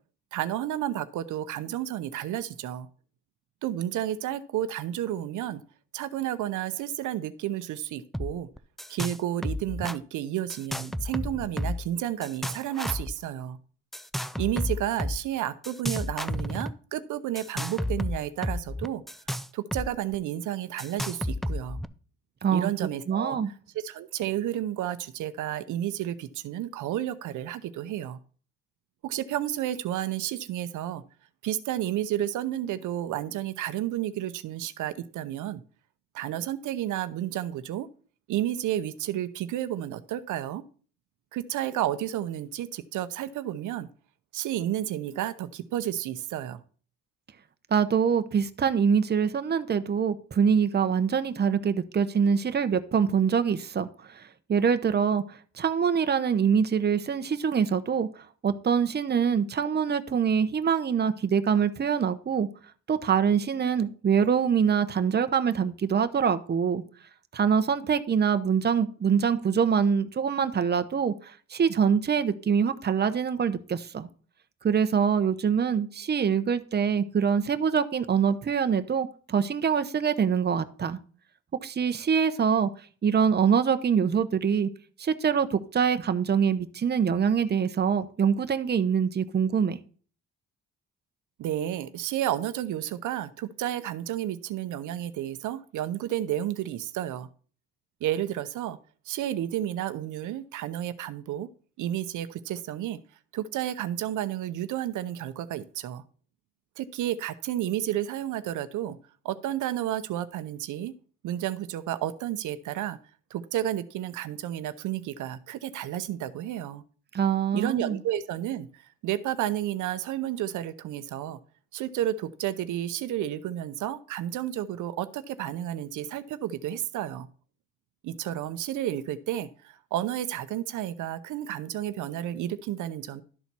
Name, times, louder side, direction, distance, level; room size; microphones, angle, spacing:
voice 1, 0.3-2.9 3.6-5.6 5.9-8.5 8.9-13.6 14.4-19.0 19.5-21.8 22.5-28.2 29.0-31.0 31.4-35.6 36.1-37.9 38.3-40.6 41.3-43.9 44.3-46.6 91.4-97.3 98.0-98.8 99.1-101.5 101.8-103.0 103.3-106.0 106.8-109.0 109.2-110.9 111.2-113.0 113.3-116.8 117.5-121.4 121.7-127.3 128.0-133.2, right 12 dB, 80° right, 0.7 m, -31 dB
sound 1, 8.1-8.3 8.6-9.2 9.4-10.0 10.5-11.9 12.2-13.1 13.9-15.2 15.6-16.7 17.4-19.9 20.1-20.2 20.8-21.9, left 1 dB, ahead, 0.4 m, -31 dB
voice 2, 22.4-23.5 47.7-55.2 55.6-62.5 62.9-66.8 67.3-74.1 74.6-81.0 81.6-82.7 83.0-84.7 85.0-89.8 117.1-118.0, right 7 dB, 35° right, 0.8 m, -24 dB
12.0 x 4.1 x 6.0 m
cardioid pair, 90°, 30 cm